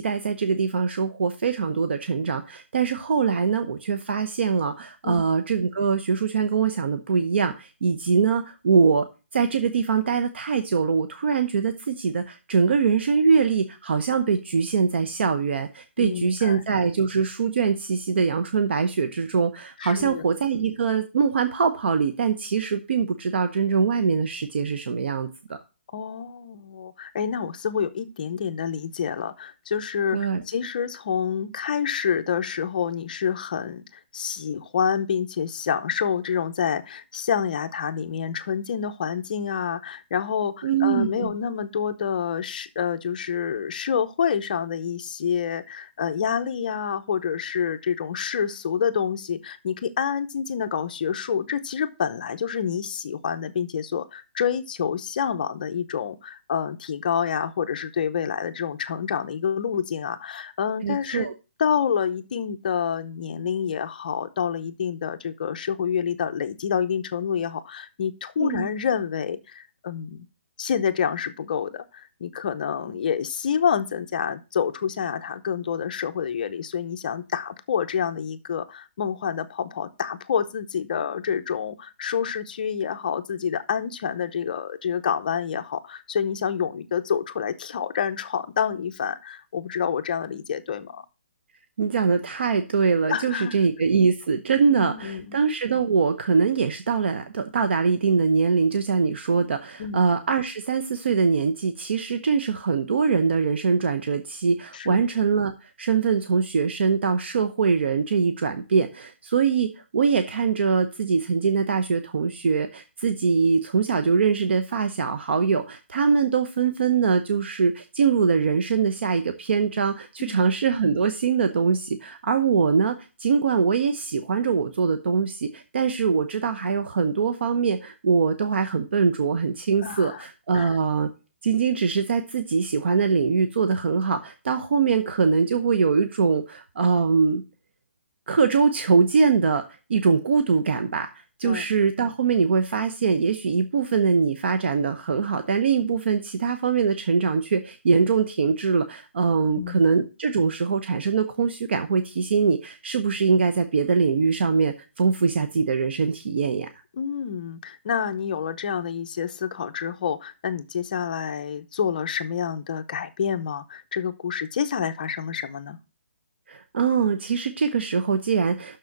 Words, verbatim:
待在这个地方收获非常多的成长。但是后来呢，我却发现了，嗯。呃，整个学术圈跟我想的不一样，以及呢，我在这个地方待得太久了，我突然觉得自己的整个人生阅历好像被局限在校园，被局明白。限在就是书卷气息的阳春白雪之中，好像是。活在一个梦幻泡泡里，但其实并不知道真正外面的世界是什么样子的。哦，哎，那我似乎有一点点的理解了。就是对。其实从开始的时候，你是很喜欢并且享受这种在象牙塔里面纯净的环境啊，然后，呃，没有嗯。那么多的社呃，就是社会上的一些，呃，压力呀，或者是这种世俗的东西，你可以安安静静地搞学术，这其实本来就是你喜欢的，并且所追求向往的一种，呃，提高呀，或者是对未来的这种成长的一个路径啊。嗯，但是没错。到了一定的年龄也好，到了一定的这个社会阅历的累积到一定程度也好，你突然嗯。认为，嗯，现在这样是不够的，你可能也希望增加走出象牙塔更多的社会的阅历，所以你想打破这样的一个梦幻的泡泡，打破自己的这种舒适区也好，自己的安全的这个这个港湾也好，所以你想勇于地走出来挑战闯荡一番，我不知道我这样的理解对吗？你讲得太对了，就是这个意思，真的。嗯。当时的我可能也是到了到到达了一定的年龄，就像你说的，嗯。呃，二十三四岁的年纪，其实正是很多人的人生转折期，是。完成了身份从学生到社会人这一转变。所以我也看着自己曾经的大学同学，自己从小就认识的发小好友，他们都纷纷地就是进入了人生的下一个篇章，去尝试很多新的东西。而我呢，尽管我也喜欢着我做的东西，但是我知道还有很多方面我都还很笨拙、很青涩。呃，仅仅只是在自己喜欢的领域做得很好，到后面可能就会有一种，呃，刻舟求剑的一种孤独感吧。就对。是到后面你会发现，也许一部分的你发展得很好，但另一部分其他方面的成长却严重停滞了。嗯，可嗯。能这种时候产生的空虚感会提醒你，是不是应该在别的领域上面丰富一下自己的人生体验呀？嗯，那你有了这样的一些思考之后，那你接下来做了什么样的改变吗？这个故事接下来发生了什么呢？嗯，其实这个时候既然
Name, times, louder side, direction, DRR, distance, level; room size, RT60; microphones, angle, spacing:
voice 1, 0.0-9.1 9.3-25.6 30.1-30.4 40.6-41.3 60.8-61.3 68.4-68.7 91.8-122.9 123.2-131.1 131.4-137.4 138.3-139.6 139.9-141.1 141.4-156.7 166.5-168.8, right 5 dB, 60° right, 8 dB, 0.8 m, -23 dB
voice 2, 16.0-16.6 19.8-20.3 25.9-33.8 34.1-61.3 61.6-70.2 70.6-91.0 93.1-93.6 94.7-95.4 99.8-100.0 104.7-105.0 120.2-120.5 129.8-130.2 130.5-130.7 141.4-141.7 149.5-149.8 156.9-165.8, left 7 dB, 40° left, 9 dB, 0.7 m, -28 dB
6.6 x 6.4 x 5.9 m, 0.31 s
hypercardioid pair, 165°, 7 cm